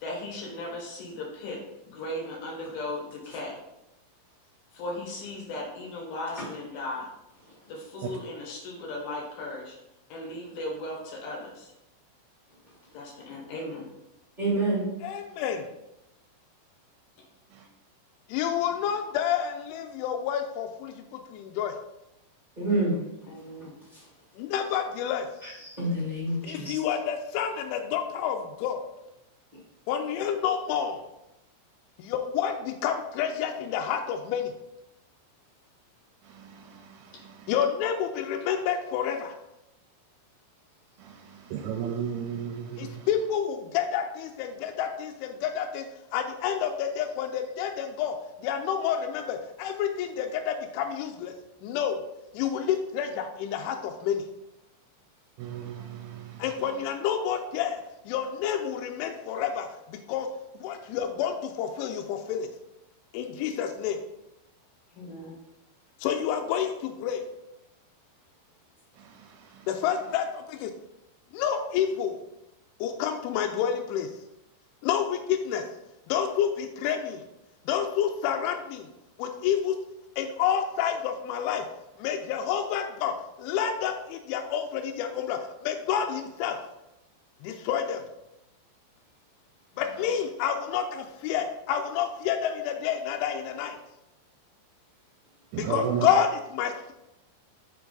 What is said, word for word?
that he should never see the pit, grave, and undergo decay. For he sees that even wise men die. The fool and the stupid alike perish, and leave their wealth to others. That's the end. Amen. Amen. Amen. You will not die and leave your wife for foolish people to enjoy. Amen. Nevertheless, if you are the son and the daughter of God, when you are no more, your wife becomes precious in the heart of many. Your name will be remembered forever. His people will gather things and gather things and gather things. At the end of the day, when they're dead and gone, they are no more remembered. Everything they gather becomes useless. No, you will leave treasure in the heart of many. And when you are no more there, your name will remain forever, because what you are born to fulfill, you fulfill it. In Jesus' name. Amen. So you are going to pray. The first topic is, no evil will come to my dwelling place. No wickedness. Those who betray me, those who surround me with evil in all sides of my life, may Jehovah God let them eat their own blood, eat their own blood. May God himself destroy them. But me, I will not fear. I will not fear them in the day, neither in the night. Because God is my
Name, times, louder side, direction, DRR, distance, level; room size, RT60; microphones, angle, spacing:
voice 1, 0.0-3.6 4.7-7.1 7.7-9.8 10.1-11.7 12.9-13.9 23.3-23.7 64.9-65.4, left 1 dB, 65° left, -1 dB, 2.8 m, -37 dB
voice 2, 14.4-14.9 22.6-23.0 23.9-24.0 25.4-26.8, right 2 dB, 25° right, -9 dB, 0.9 m, -28 dB
voice 3, 15.0-15.7 18.3-21.8 24.4-25.3 26.4-28.9 29.9-31.1 32.0-34.5 37.5-39.4 42.8-45.9 46.1-51.3 51.6-52.0 52.3-54.3 56.4-60.3 60.6-62.5 63.1-64.0 66.0-67.2 69.7-70.7 71.3-72.2 72.8-74.1 74.8-75.6 76.1-77.2 77.7-78.9 79.2-79.8 80.2-81.6 82.0-86.6 87.4-88.0 89.8-93.8 95.5-96.9, left 8 dB, 85° left, 4 dB, 3.0 m, -29 dB
voice 4, 36.2-37.5 41.0-43.1 55.4-56.4 69.0-69.7 95.5-96.1, right 8 dB, 85° right, 1 dB, 3.0 m, -35 dB
6.6 x 4.6 x 3.9 m, 0.90 s
omnidirectional pair, 5.4 m